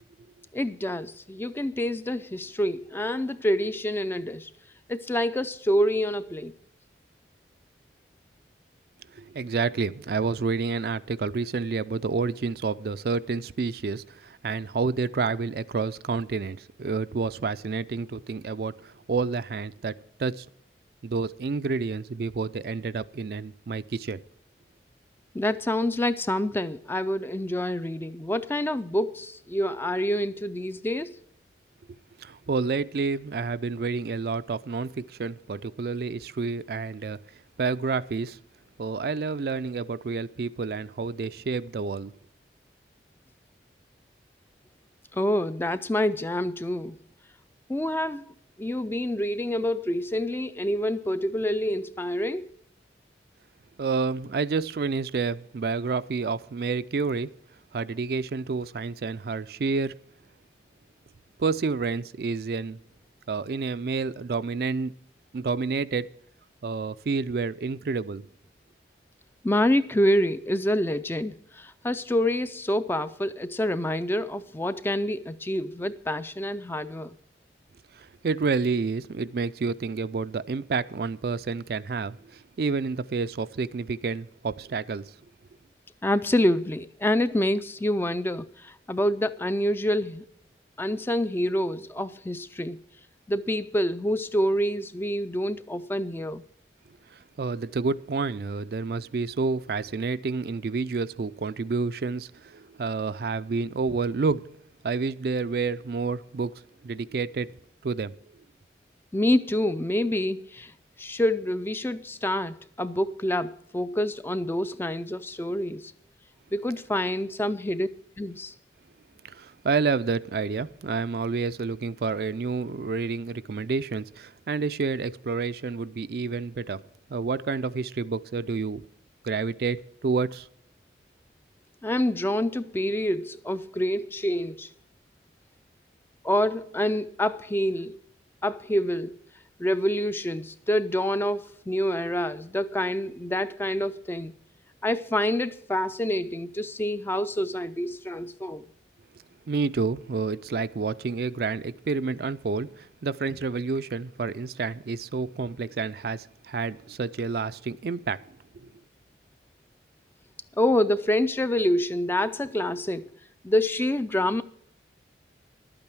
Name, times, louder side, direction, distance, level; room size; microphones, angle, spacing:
voice 1, 0.5-4.5 4.9-6.5 25.3-31.2 45.1-47.0 47.7-52.5 69.4-77.2 86.0-90.2 90.8-92.8 93.3-96.4 109.1-110.7 111.0-115.9 116.5-117.9 118.2-118.5 131.8-134.7 136.2-138.0 138.4-139.2 139.6-144.3 144.8-148.6 160.6-163.1 163.4-164.4, left 1 dB, 10° left, 0.4 m, -27 dB
voice 2, 9.1-20.5 21.0-24.2 32.2-37.2 37.6-38.4 38.8-42.1 53.8-57.3 57.7-60.0 61.4-62.8 63.3-64.9 65.3-66.1 66.6-68.2 77.9-85.0 97.1-107.5 107.8-108.1 119.2-126.8 127.1-128.9 129.2-130.5 149.5-158.2 158.5-158.7, right 4 dB, 55° right, 0.4 m, -29 dB
12.0 x 8.8 x 6.1 m
head